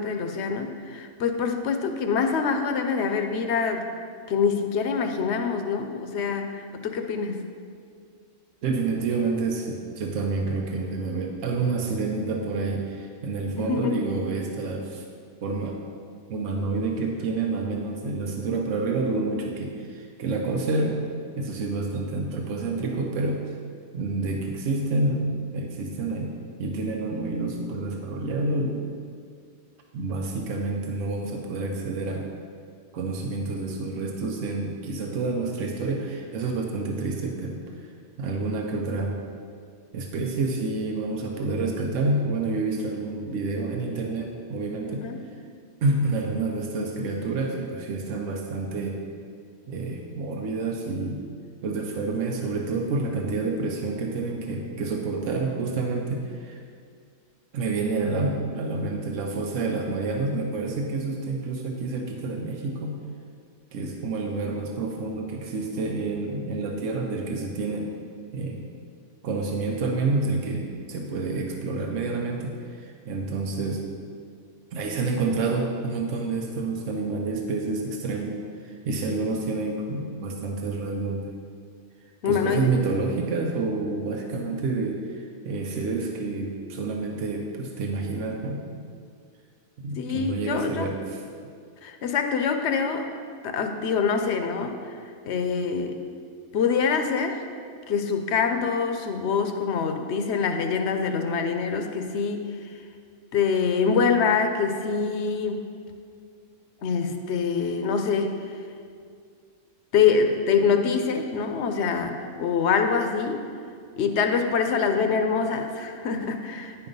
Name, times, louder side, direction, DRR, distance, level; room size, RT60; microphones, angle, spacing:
voice 1, 0.0-3.8 4.3-7.4 13.6-14.0 45.0-45.2 82.2-82.7 90.0-90.9 91.8-93.1 93.4-95.0 95.3-96.0 96.5-97.4 97.9-102.5 103.3-105.6 106.8-108.4 109.9-113.4 114.0-116.7, left 5 dB, 70° left, 6 dB, 1.0 m, -25 dB
voice 2, 8.6-15.0 15.4-15.8 16.3-21.0 21.4-23.4 23.9-28.9 29.9-32.3 32.9-37.6 38.2-39.2 39.9-45.1 45.8-49.0 49.7-51.2 51.6-56.6 57.5-63.0 63.7-67.9 68.3-68.7 69.2-73.8 74.7-81.3 82.3-88.9 89.8-91.2, right 3 dB, 90° right, 1 dB, 1.1 m, -28 dB
10.0 x 4.7 x 5.3 m, 2.2 s
omnidirectional pair, 1.3 m